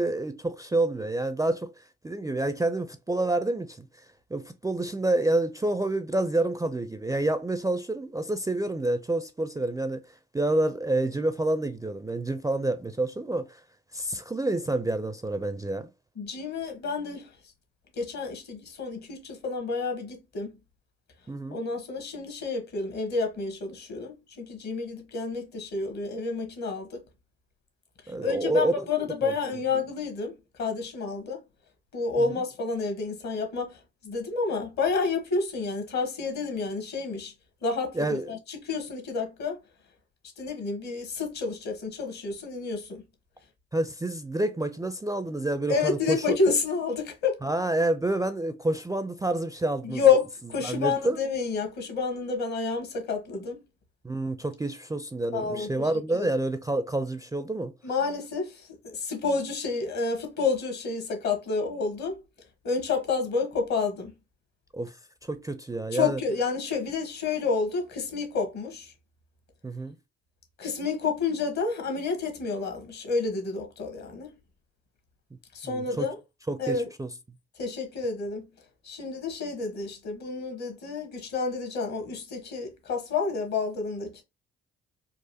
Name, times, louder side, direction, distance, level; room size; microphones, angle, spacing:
voice 1, 0.0-1.7 2.0-3.9 4.3-10.0 10.3-13.6 13.9-15.9 21.3-21.6 28.1-28.9 29.2-29.3 32.3-32.4 37.9-38.4 43.7-46.4 47.4-50.0 50.6-51.2 54.0-57.7 64.7-64.9 65.2-66.2 69.6-70.0 75.6-76.1 76.5-77.1, right 2 dB, 10° right, 0.4 m, -28 dB
voice 2, 16.2-17.3 18.0-20.5 21.5-27.0 28.2-31.4 31.9-33.8 34.0-37.3 37.6-39.6 40.4-43.0 45.7-47.4 49.8-53.6 55.3-55.7 56.2-56.3 57.8-62.2 62.6-64.1 65.9-68.9 70.6-74.3 75.5-76.2 76.6-76.9 77.6-78.5 78.8-84.2, left 4 dB, 60° left, 1.3 m, -29 dB
3.9 x 2.5 x 2.7 m
hypercardioid pair, 45°, 31 cm